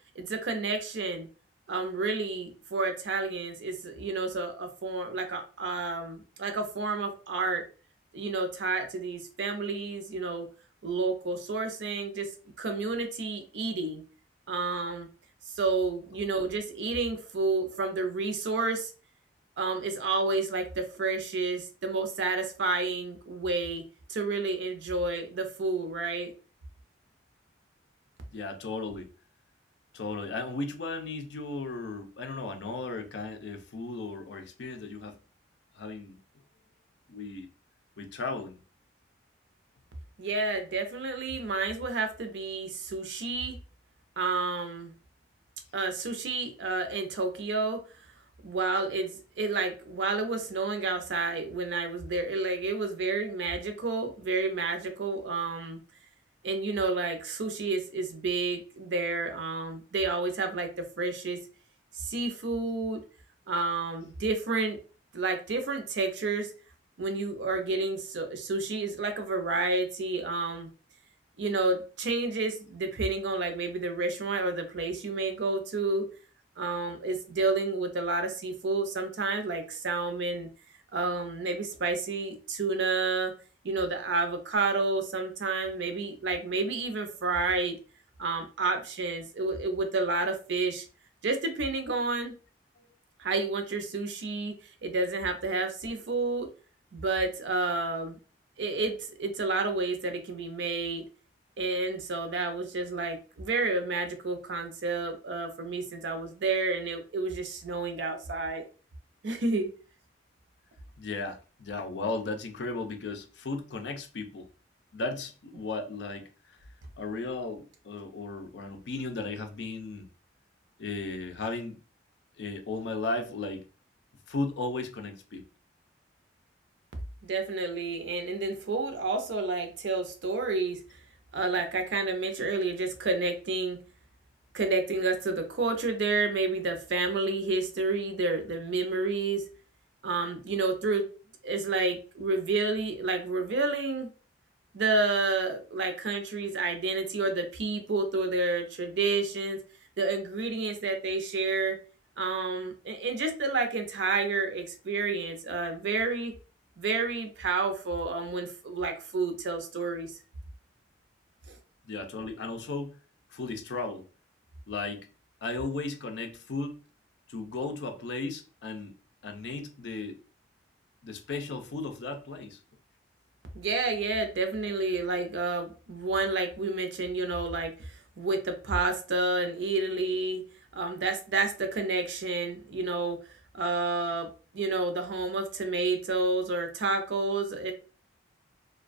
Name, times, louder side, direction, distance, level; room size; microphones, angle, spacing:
voice 1, 0.2-1.3 1.7-7.6 8.1-10.5 10.8-12.3 12.6-14.0 14.5-15.1 15.5-18.9 19.6-23.8 24.1-26.3 40.2-43.6 44.2-44.9 45.7-47.8 48.4-55.8 56.4-61.4 61.9-63.0 63.5-64.8 65.1-66.5 67.0-70.7 71.4-76.1 76.6-80.5 80.9-83.3 83.6-87.8 88.2-90.8 91.2-92.3 93.2-94.5 94.8-96.5 96.9-98.2 98.6-101.1 101.6-108.6 109.2-109.7 127.2-130.8 131.3-133.8 134.5-139.4 140.0-141.1 141.4-144.1 144.7-149.6 150.0-151.8 152.2-156.3 156.8-160.2 161.5-161.6 173.5-180.4 180.8-183.2 183.5-187.7, right 3 dB, 80° right, 0.5 m, -30 dB
voice 2, 28.3-29.1 29.9-35.2 35.7-36.2 37.1-37.5 38.0-38.6 92.8-92.9 111.0-114.5 114.9-116.3 117.0-120.1 120.8-121.8 122.4-123.6 124.3-125.4 161.8-163.0 163.3-164.1 164.7-165.1 165.4-166.8 167.3-169.0 169.2-170.2 171.0-172.6, left 3 dB, 70° left, 0.5 m, -35 dB
2.3 x 2.2 x 2.4 m
head